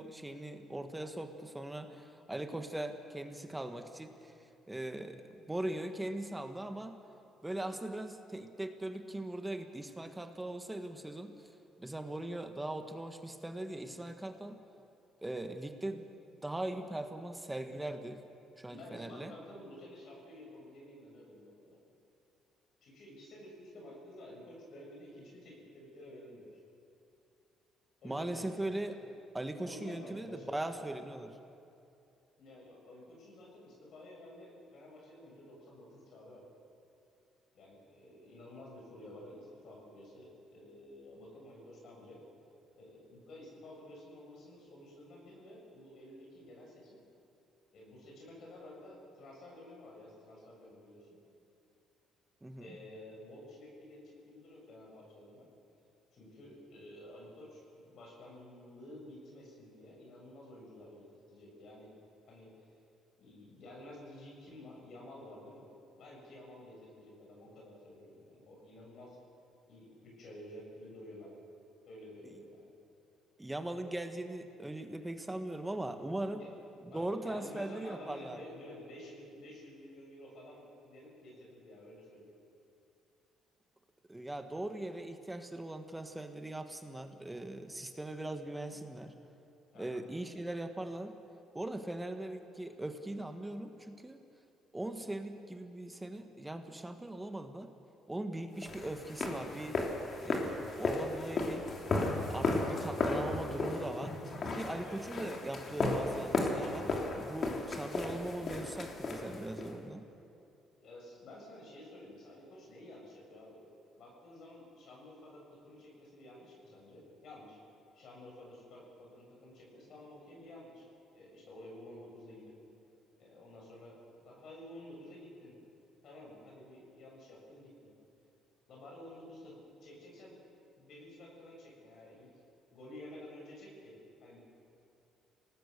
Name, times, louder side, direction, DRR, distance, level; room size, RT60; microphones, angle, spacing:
voice 1, 0.0-7.0 7.4-11.5 11.8-14.6 15.2-16.0 16.4-18.2 18.6-19.3 28.0-28.9 29.3-31.3 52.4-52.7 72.2-72.3 73.4-76.4 76.8-78.4 84.1-89.1 89.7-91.1 91.5-94.2 94.7-97.7 98.1-99.8 100.2-101.7 102.3-104.1 104.5-110.0, right 1 dB, 10° right, 6 dB, 1.5 m, -40 dB
voice 2, 18.6-21.8 22.8-26.6 28.0-28.7 29.6-30.8 32.4-36.5 37.5-42.2 42.7-47.0 47.7-51.2 52.6-55.5 56.1-61.9 62.3-62.7 63.2-65.7 66.0-69.2 69.7-71.3 71.9-72.6 76.4-76.6 76.9-82.3 89.7-90.0 104.8-105.0 110.8-113.6 114.0-117.6 117.9-120.9 121.1-122.5 123.2-125.5 126.0-127.9 128.7-130.4 130.8-132.3 132.7-134.4, left 1 dB, 60° left, -2 dB, 7.3 m, -51 dB
sound 1, 98.6-109.7, left 2 dB, 45° left, 3.1 m, -35 dB
27.0 x 18.5 x 6.7 m, 2.6 s
cardioid pair, 105°, 0 cm